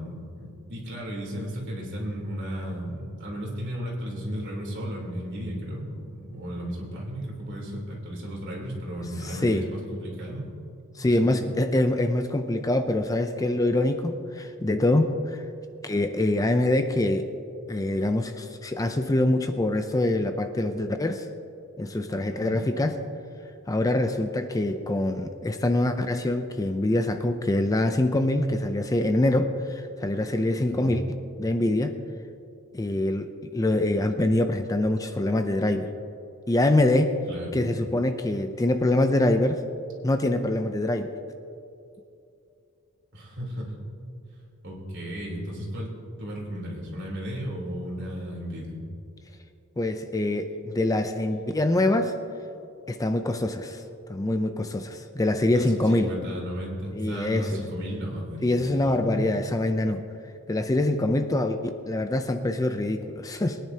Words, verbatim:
Y claro, y dicen esto que necesitan una, al menos tienen una actualización de drivers solo en NVIDIA, creo, o en la misma página, creo que puedes actualizar los drivers, pero en A M D es más Sí, complicado. sí, es más, es, es más complicado, pero ¿sabes qué es lo irónico de todo? Que eh, A M D, que eh, digamos, s- ha sufrido mucho por esto de la parte de los drivers en sus tarjetas gráficas, ahora resulta que con esta nueva generación que Nvidia sacó, que es la cinco mil, que salió hace, en enero, salió la serie cinco mil de Nvidia, eh, lo- eh, han venido presentando muchos problemas de driver. Y A M D, Claro. que se supone que tiene problemas de drivers, no tiene problemas de drivers. Ok, entonces, ¿cuál tú me recomendarías? ¿Una A M D o una NVIDIA? Pues eh, de las Nvidia nuevas, están muy costosas, están muy, muy costosas. De la serie Las cinco cincuenta mil. noventa. Y Ah, no, eso, cinco mil no. y eso es una barbaridad, esa vaina no. De la serie cinco mil todavía, la verdad, están precios ridículos.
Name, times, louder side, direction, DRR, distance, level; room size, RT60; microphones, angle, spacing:
voice 1, 0.0-10.5 11.0-11.6 22.3-22.6 30.7-30.9 37.3-37.6 43.1-43.8 44.6-48.8 55.5-58.7 59.0-59.3, equal, 55° right, -3 dB, 3.5 m, -34 dB
voice 2, 9.2-9.7 11.0-15.4 15.8-17.3 17.7-21.3 21.8-23.0 23.7-31.0 31.4-32.0 32.7-35.9 36.5-37.1 37.5-39.6 40.0-41.2 49.8-52.2 52.9-53.8 54.1-56.1 56.9-57.6 58.4-60.0 60.5-61.6 61.9-63.6, left 1 dB, 15° left, 7 dB, 0.5 m, -24 dB
22.5 x 10.5 x 2.8 m, 2.7 s
head